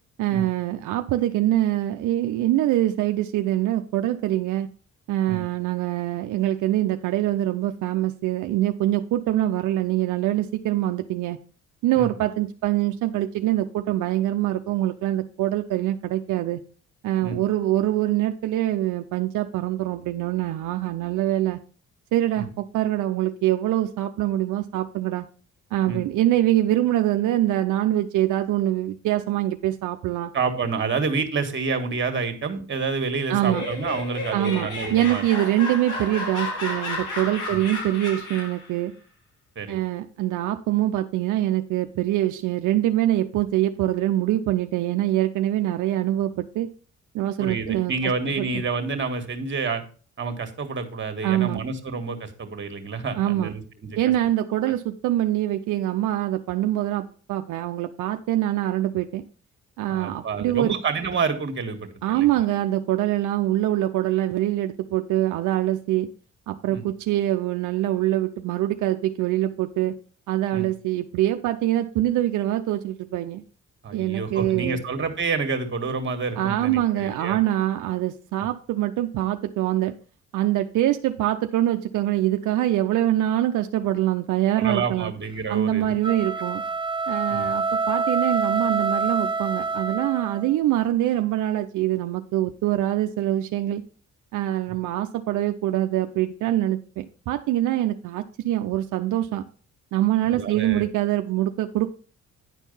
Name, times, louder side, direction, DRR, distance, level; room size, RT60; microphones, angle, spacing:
voice 1, 0.2-4.7 5.1-11.4 11.8-16.6 17.0-21.6 22.1-25.3 25.7-30.3 33.3-33.7 34.3-38.9 39.7-46.7 47.1-48.1 48.4-48.6 51.2-51.6 53.2-53.5 54.0-59.2 59.8-60.8 62.0-66.1 66.5-69.9 70.3-73.4 73.9-74.8 76.4-79.9 80.3-85.1 85.5-86.6 87.1-93.8 94.3-99.4 99.9-101.9, right 14 dB, 85° right, 7 dB, 0.6 m, -24 dB
voice 2, 30.3-35.2 37.5-37.6 39.5-39.8 47.4-49.8 50.2-54.0 59.9-62.3 66.7-66.8 70.5-70.7 73.8-77.4 84.5-85.9 87.3-87.5 100.3-100.8, right 4 dB, 40° right, 7 dB, 1.7 m, -28 dB
Laughter, 33.2-38.7, left 3 dB, 90° left, 3.8 m, -32 dB
sound 1, 85.9-90.5, right 4 dB, 15° right, 0.6 m, -26 dB
9.9 x 4.5 x 5.4 m, 0.39 s
cardioid pair, 75°, 30 cm